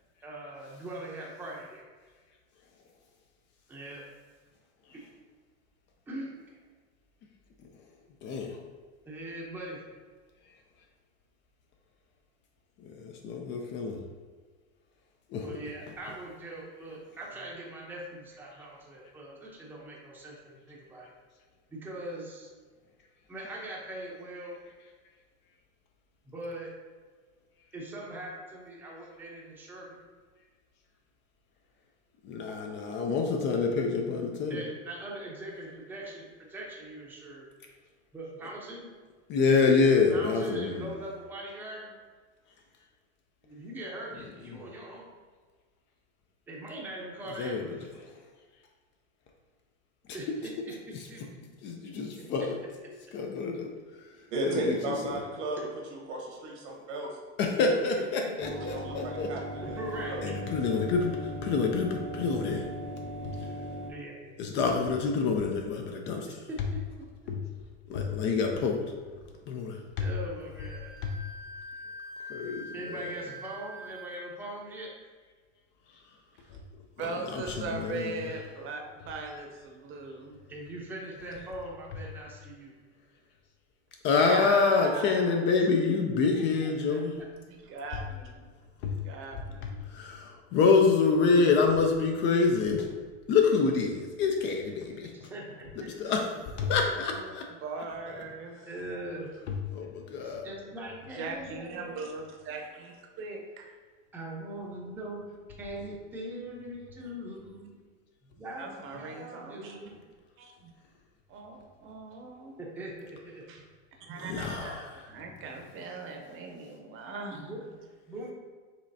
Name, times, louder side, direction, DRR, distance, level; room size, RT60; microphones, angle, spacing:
voice 1, 0.2-1.9 3.7-4.0 4.9-5.0 6.1-6.3 9.1-9.8 15.4-21.1 21.7-22.5 23.3-24.6 26.2-26.7 27.7-30.0 34.5-37.5 38.1-38.9 39.9-41.9 43.4-45.1 46.5-48.0 50.1-50.3 50.9-51.2 52.1-52.3 55.6-55.7 57.4-57.5 57.8-58.6 59.6-60.3 63.9-64.3 66.3-66.8 67.2-67.3 70.0-70.9 72.7-74.9 80.5-82.7 86.1-87.3 95.2-96.1 96.7-96.8 98.6-99.3 100.2-102.0 104.1-105.2 105.6-107.8 108.2-110.0 112.6-113.6 117.4-117.6 118.1-118.3, right 1 dB, 5° right, -4 dB, 0.6 m, -41 dB
voice 2, 12.8-14.0 15.3-15.4 32.2-34.6 39.3-40.9 47.4-47.6 51.6-52.5 53.1-53.7 54.5-54.8 57.4-59.3 60.2-61.2 61.4-62.7 64.4-66.3 67.3-67.4 67.9-68.8 69.5-70.0 71.0-71.1 72.3-72.6 77.3-77.4 77.7-78.3 84.0-87.1 88.8-89.0 89.9-92.8 93.3-95.3 96.0-96.2 96.6-97.4 99.7-100.5 114.3-114.8, left 4 dB, 35° left, 2 dB, 0.4 m, -26 dB
voice 3, 54.3-55.6 55.9-57.1 58.7-60.2, right 1 dB, 85° right, -1 dB, 1.4 m, -34 dB
sound 1, 58.4-63.9, equal, 60° left, 1.3 m, -38 dB
Wind instrument woodwind instrument, 70.6-74.3, left 1 dB, 85° left, 1.0 m, -44 dB
voice 4, 77.0-80.4 81.4-81.5 84.2-85.5 87.4-88.5 88.8-89.8 96.6-98.7 101.1-103.8 107.0-107.1 108.6-110.0 110.4-110.7 111.3-112.7 113.5-113.6 114.0-117.4, right 4 dB, 35° right, 2 dB, 0.8 m, -40 dB
5.3 x 3.1 x 2.7 m, 1.5 s
supercardioid pair, 135°, 36 cm